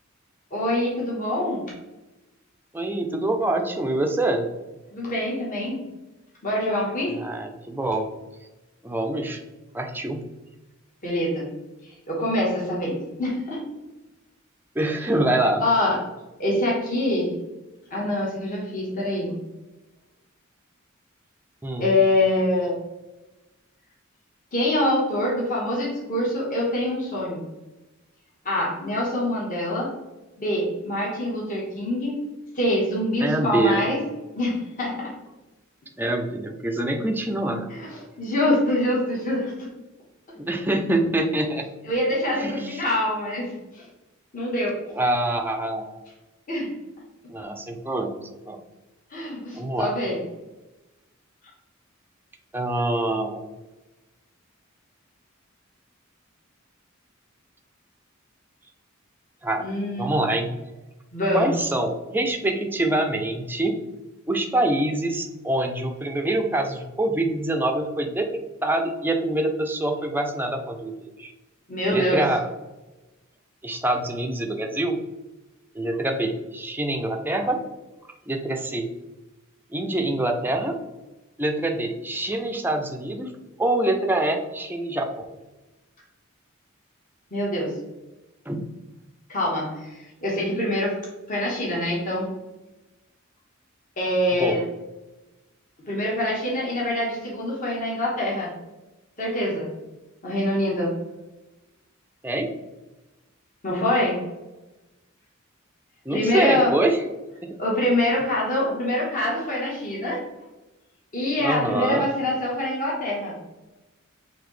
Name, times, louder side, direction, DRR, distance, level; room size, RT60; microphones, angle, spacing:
voice 1, 0.5-1.7 4.9-5.8 6.4-7.1 11.0-11.5 11.8-13.6 15.6-16.0 16.4-17.4 17.9-19.4 21.8-22.8 24.5-27.4 28.4-29.9 30.4-32.1 32.5-34.0 34.3-35.1 37.7-39.7 41.8-43.8 44.3-44.8 46.5-46.7 49.1-50.2 59.6-60.1 61.1-61.6 71.7-72.2 87.3-87.7 89.3-91.0 91.3-92.3 94.0-94.6 95.9-98.5 99.2-99.7 100.2-100.9 103.6-104.2 106.1-106.7 107.6-110.2 111.1-113.4, left 1 dB, 40° left, -5 dB, 1.3 m, -25 dB
voice 2, 2.7-4.5 7.1-8.1 8.8-9.4 9.7-10.2 14.8-15.6 21.6-22.0 33.2-33.8 36.0-37.7 40.4-41.7 42.3-42.8 44.9-45.9 47.3-48.6 49.5-49.9 52.5-53.5 59.4-59.7 60.0-60.5 61.3-63.7 64.3-71.3 71.9-72.5 73.6-75.0 75.7-77.6 78.3-78.9 79.7-80.8 81.4-83.3 83.6-85.1 88.5-88.6 94.4-94.6 102.2-102.5 106.1-107.0 107.4-107.5 111.4-112.0, right 1 dB, 10° right, 3 dB, 0.5 m, -25 dB
5.9 x 2.8 x 3.2 m, 1.1 s
head